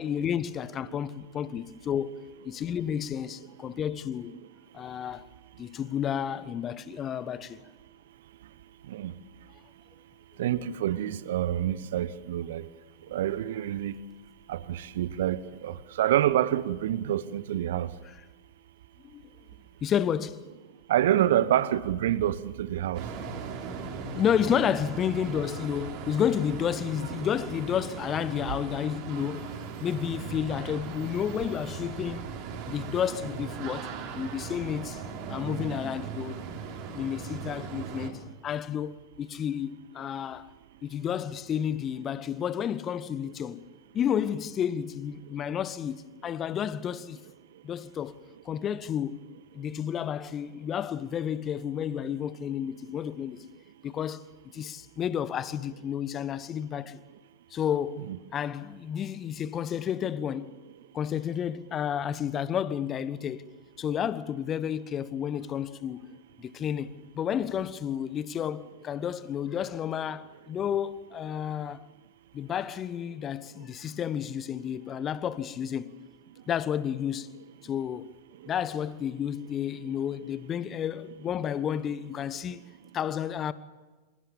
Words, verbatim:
a range that can pump pump it. So it really makes sense compared to uh, the tubular in battery uh, battery. Thank you for this um, insight, bro. Like, I really, really appreciate. Like, uh, so I don't know battery could bring dust into the house. You said what? I don't know that battery could bring dust into the house. No, it's not that it's bringing dust, you know, it's going to be dust, it's just the dust around the house that is, you know, maybe feel that, uh, you know, when you are sweeping, the dust will be what? You will be seeing it uh, moving around, you know, in a zigzag movement, and you know, it will, uh, it will just be staining the battery. But when it comes to lithium, even if it stain it, you might not see it, and you can just dust it, dust it off. Compared to the tubular battery, you have to be very, very careful when you are even cleaning it, if you want to clean it, because it is made of acidic, you know, it's an acidic battery. So, and this is a concentrated one, concentrated uh, acid that has not been diluted. So you have to be very, very careful when it comes to the cleaning. But when it comes to lithium, you can just, you know, just normal, you know, uh, the battery that the system is using, the uh, laptop is using, that's what they use. So that's what they use. They, you know, they bring uh, one by one. They, you can see thousands. Uh,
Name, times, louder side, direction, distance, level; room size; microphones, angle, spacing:
voice 1, 0.0-4.3 4.7-5.3 5.6-7.6 19.0-19.2 19.8-20.5 23.8-32.3 32.7-35.0 35.3-36.4 36.9-40.5 40.8-43.6 43.9-47.2 47.6-49.2 49.5-53.5 53.8-54.2 54.5-57.0 57.5-60.5 60.9-63.5 63.8-66.1 66.4-71.9 72.3-75.9 76.5-77.3 77.6-78.1 78.5-82.6 82.9-83.5, left 9 dB, 25° left, 1.2 m, -31 dB
voice 2, 10.4-12.6 13.1-13.9 14.5-17.9 20.9-23.0 58.1-58.2, right 12 dB, 55° right, 1.2 m, -27 dB
sound 1, 22.9-38.1, right 6 dB, 40° right, 4.8 m, -38 dB
28.0 x 26.5 x 7.3 m
figure-of-eight pair, 90°, 0 cm